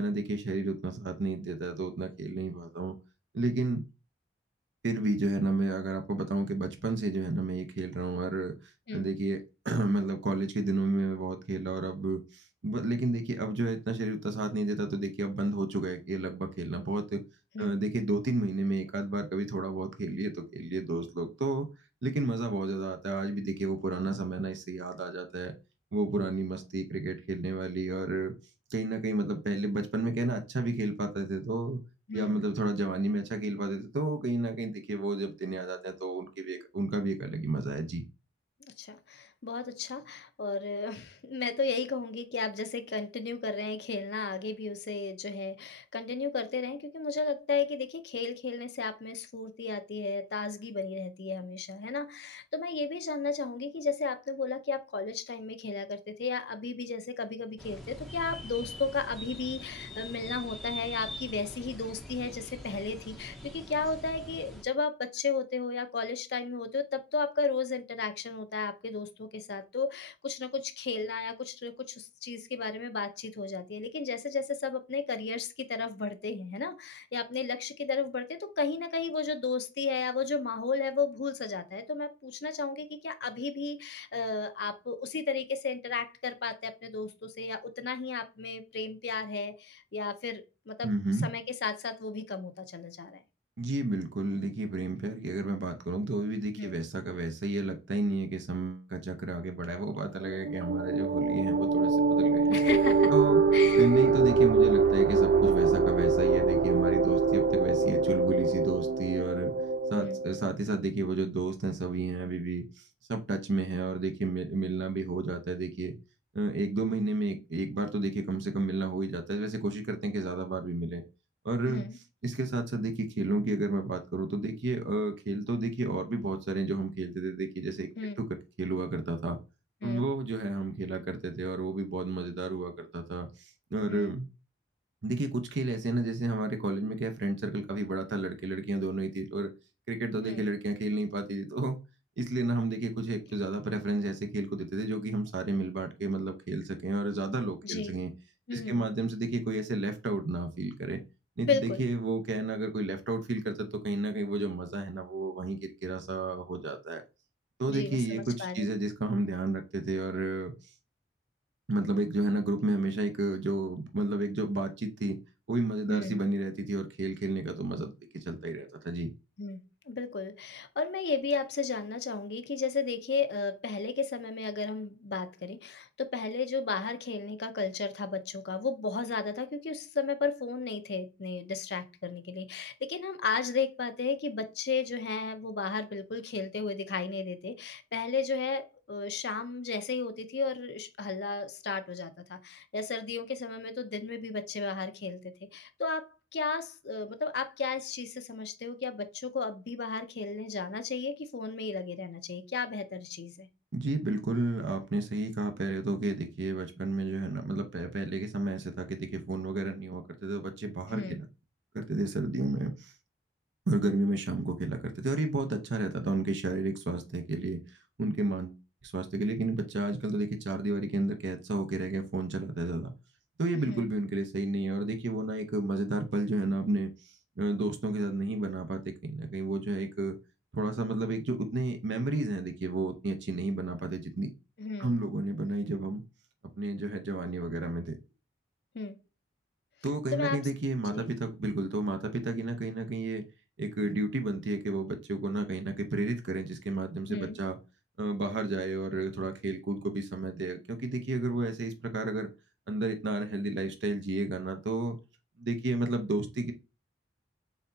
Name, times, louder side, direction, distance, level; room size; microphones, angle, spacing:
voice 1, 0.0-3.0 3.3-3.8 4.8-8.6 8.9-9.4 9.6-17.2 17.6-21.7 22.0-25.5 25.9-28.3 28.7-31.8 32.1-38.0 90.8-91.3 93.6-102.6 103.1-103.4 103.8-109.5 109.9-112.7 113.1-116.0 116.3-121.0 121.4-121.8 122.2-127.9 128.2-128.3 128.6-129.4 129.8-134.3 135.0-139.5 139.9-141.8 142.2-148.1 148.5-151.0 151.4-157.0 157.6-160.5 161.7-165.2 165.5-169.1 203.7-211.3 211.7-212.9 213.7-217.6 218.0-218.5 218.8-222.9 223.4-226.9 227.4-230.2 230.5-234.3 234.8-236.0 236.6-238.0 239.8-243.2 243.6-247.6 248.0-252.3 252.7-255.0 255.4-256.5, right 2 dB, 85° right, 0.7 m, -32 dB
voice 2, 38.8-90.9 91.2-93.2 96.6-96.8 102.5-103.1 103.5-104.0 109.9-110.2 121.6-122.0 128.0-128.2 129.8-130.1 133.9-134.1 140.2-140.5 147.6-147.9 148.5-148.9 151.5-151.8 157.7-158.7 165.9-166.2 169.4-169.6 169.9-203.5 210.9-211.2 223.5-223.9 234.6-234.9 238.7-239.0 240.1-240.4 240.8-241.1 247.1-247.4, left 4 dB, 65° left, 0.6 m, -34 dB
sound 1, 57.6-64.6, left 1 dB, ahead, 0.5 m, -44 dB
sound 2, 100.2-110.4, right 5 dB, 55° right, 0.3 m, -24 dB
4.1 x 4.0 x 2.6 m
head